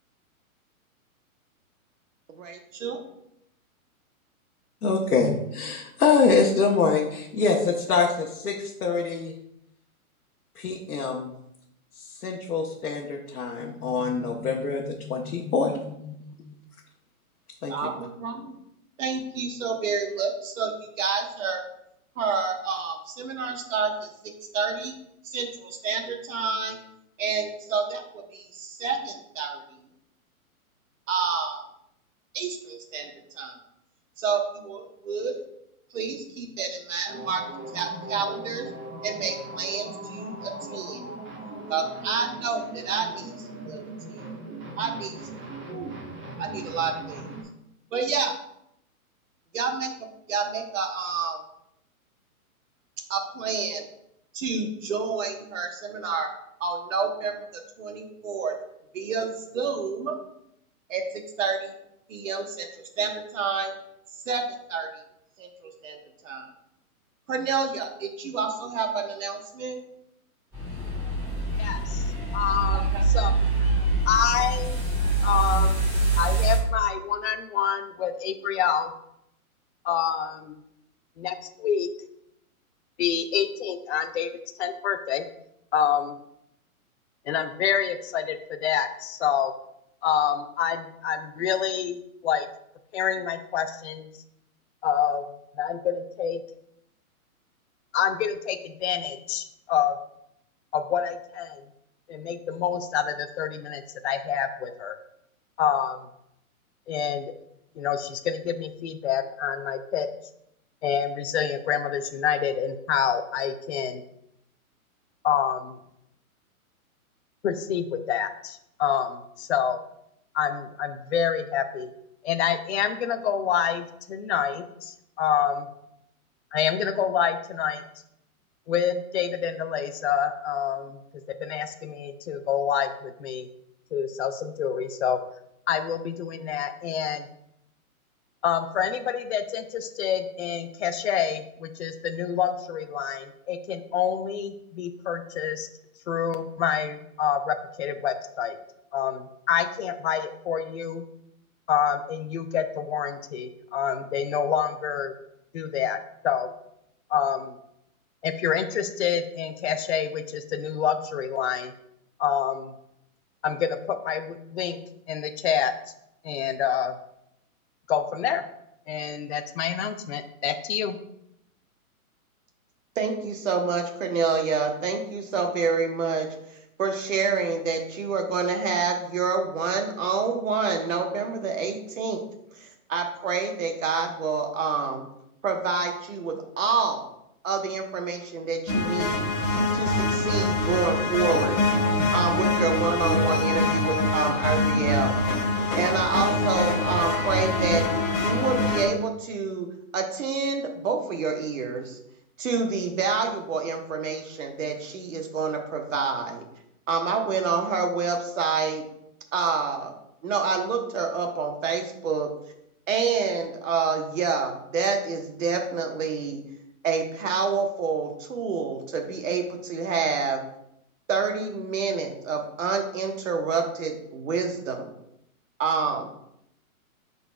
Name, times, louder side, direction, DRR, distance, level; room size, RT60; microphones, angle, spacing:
voice 1, 2.4-3.0 17.7-18.5 19.0-21.6 22.2-24.9 25.2-26.8 27.2-29.6 31.1-31.6 32.3-33.6 34.2-35.3 35.9-37.4 37.7-38.7 39.0-41.1 41.7-43.8 44.8-45.9 46.4-47.3 47.9-48.3 49.5-49.9 50.3-51.4 53.1-53.9 54.3-56.3 56.6-58.5 58.9-60.2 60.9-61.7 62.1-62.7 63.0-63.7 64.3-64.4 64.7-64.9 65.4-66.0 66.2-66.5 67.3-69.8 72.7-73.0 173.0-182.2 182.6-185.1 185.4-187.1 187.4-189.3 189.7-191.6 192.1-195.2 195.8-197.8 198.2-199.7 199.9-202.0 202.4-206.4 206.9-208.8 209.3-210.0 210.2-212.3 212.9-216.4 216.8-220.4 221.1-224.9 225.6-226.1, right 5 dB, 60° right, 4 dB, 1.2 m, -28 dB
voice 2, 4.8-9.3 10.6-11.3 12.0-16.5 17.6-17.9, left 5 dB, 80° left, -1 dB, 1.1 m, -25 dB
sound 1, 37.1-47.4, right 2 dB, 20° right, 1.3 m, -39 dB
sound 2, 70.5-76.6, right 3 dB, 5° right, 1.0 m, -24 dB
voice 3, 71.6-72.1 72.3-73.3 74.1-74.8 75.2-75.9 76.2-78.9 79.8-80.6 81.2-81.9 83.0-85.2 85.7-86.2 87.3-89.5 90.0-92.5 92.9-94.1 94.8-95.2 95.6-96.4 97.9-99.9 100.7-101.6 102.1-105.0 105.6-106.0 106.9-107.2 107.8-110.1 110.8-114.0 115.2-115.8 117.4-119.8 120.3-121.9 122.2-125.7 126.5-127.8 128.7-131.0 131.4-133.5 133.9-135.2 135.7-137.3 138.4-145.7 146.1-148.6 148.9-151.0 151.7-155.1 155.5-156.0 156.2-156.5 157.1-157.6 158.2-161.7 162.2-162.7 163.4-164.8 165.1-165.7 166.2-166.9 167.9-168.4 168.9-171.0, left 9 dB, 50° left, 8 dB, 0.5 m, -27 dB
sound 3, 188.7-198.8, left 2 dB, 25° left, 1.1 m, -24 dB
10.5 x 4.0 x 2.3 m, 0.77 s
hypercardioid pair, 160°, 44 cm